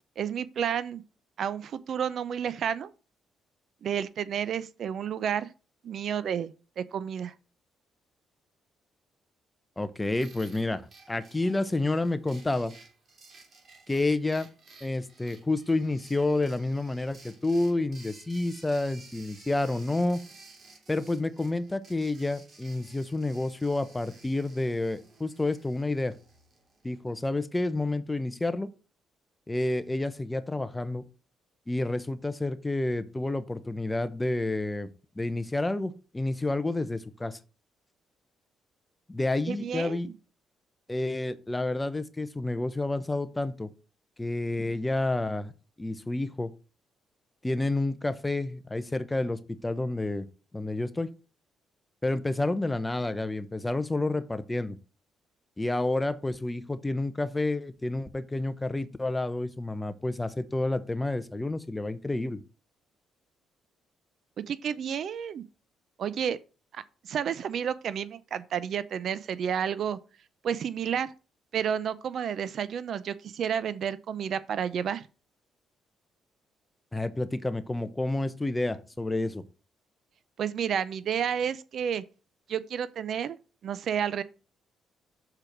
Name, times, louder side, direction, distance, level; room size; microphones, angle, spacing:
voice 1, 0.2-1.0 1.4-2.9 3.8-5.5 5.8-7.3 39.5-40.1 64.4-65.4 66.0-66.4 66.7-70.0 70.4-71.1 71.5-75.0 80.4-82.0 82.5-83.4 83.6-84.2, right 8 dB, 65° right, 0.5 m, -31 dB
voice 2, 9.8-10.8 11.1-12.7 13.9-14.5 14.8-20.2 20.9-26.1 26.8-28.7 29.5-31.0 31.7-34.9 35.2-37.4 39.1-40.1 40.9-43.7 44.2-45.5 45.8-46.5 47.4-50.3 50.5-51.1 52.0-54.8 55.6-62.4 76.9-79.4, left 2 dB, 15° left, 0.8 m, -29 dB
sound 1, 10.1-27.1, right 3 dB, 50° right, 2.9 m, -54 dB
6.7 x 4.6 x 5.9 m
cardioid pair, 90°, 0 cm